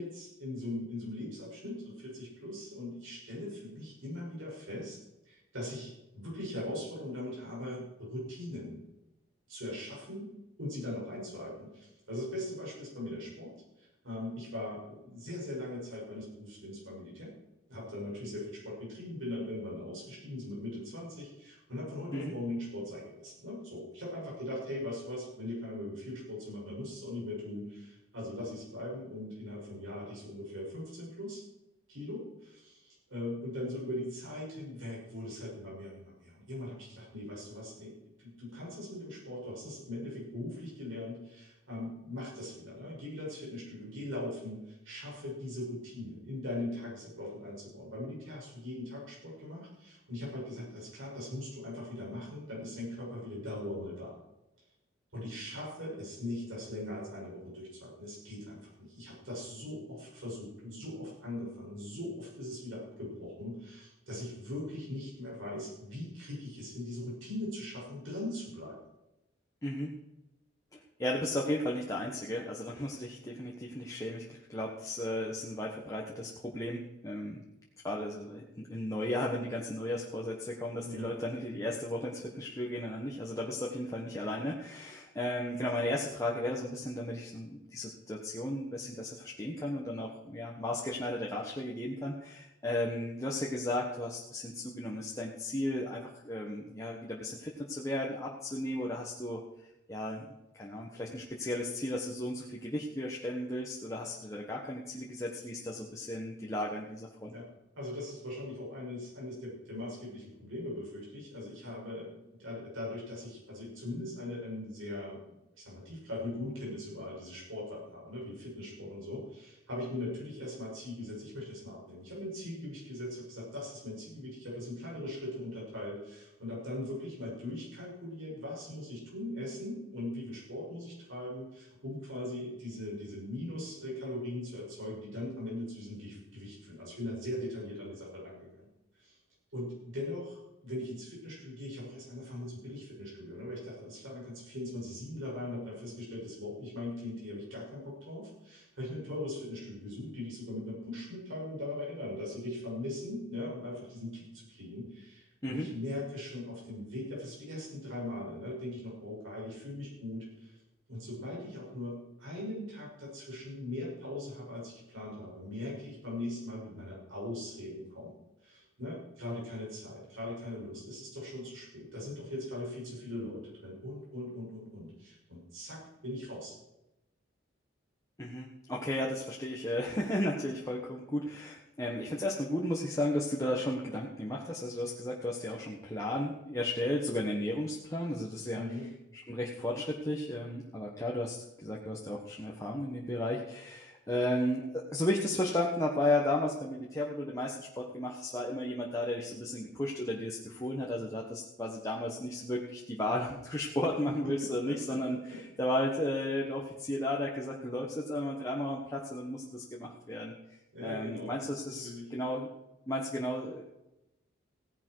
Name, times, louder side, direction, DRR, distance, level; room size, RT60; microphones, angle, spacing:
voice 1, 0.0-5.0 5.3-8.8 9.5-10.3 10.6-13.5 13.8-17.3 17.7-31.4 31.9-37.9 38.2-54.1 55.1-68.8 80.8-81.1 107.3-107.5 107.8-138.7 139.0-139.2 139.5-160.6 160.9-168.1 168.4-176.5 188.5-188.9 204.1-205.4 210.7-211.4 211.6-212.1, left 1 dB, 80° right, -4 dB, 6.5 m, -40 dB
voice 2, 69.6-69.9 70.7-77.4 77.8-99.4 99.9-107.3 155.4-155.7 178.2-188.6 189.3-210.3 210.8-212.5 212.9-213.6, left 1 dB, 15° left, -2 dB, 1.3 m, -34 dB
16.5 x 11.0 x 4.7 m, 0.91 s
head